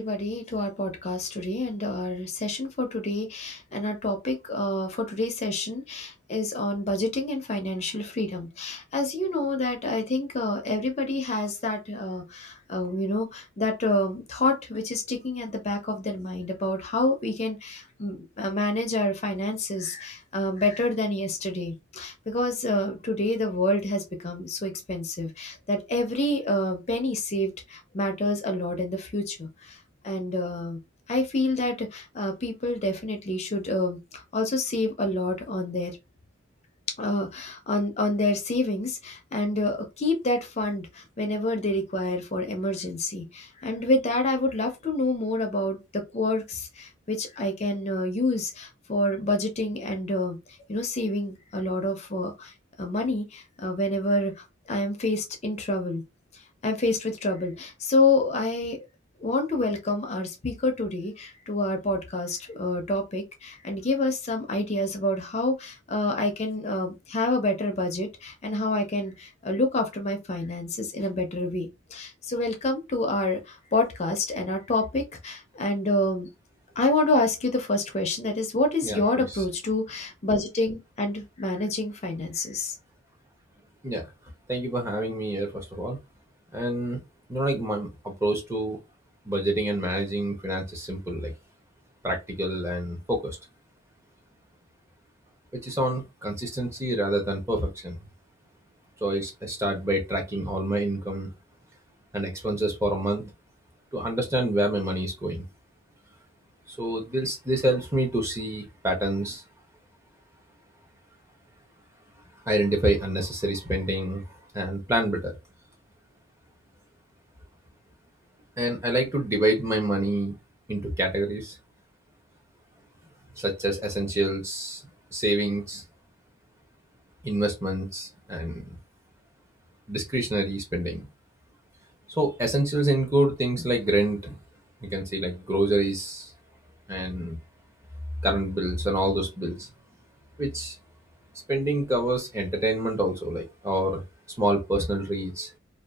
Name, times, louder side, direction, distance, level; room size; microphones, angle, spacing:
voice 1, 0.0-29.8 30.0-30.8 31.1-36.0 37.0-50.4 50.7-52.5 52.8-56.0 56.6-58.8 59.2-76.3 76.8-82.7, left 2 dB, 35° left, 0.5 m, -28 dB
voice 2, 78.8-79.4 83.8-84.1 84.5-86.0 86.5-87.0 87.3-88.8 89.3-91.3 92.0-93.4 95.5-98.0 99.0-101.3 102.1-103.3 103.9-105.5 106.7-109.4 112.5-114.2 114.5-115.3 118.6-120.3 120.7-121.6 123.4-124.8 125.1-125.8 127.2-128.8 129.9-131.1 132.2-134.4 134.8-136.3 136.9-137.4 138.2-139.7 140.4-140.8 141.5-144.0 144.4-145.5, right 1 dB, 15° right, 0.6 m, -27 dB
2.6 x 2.3 x 2.3 m
head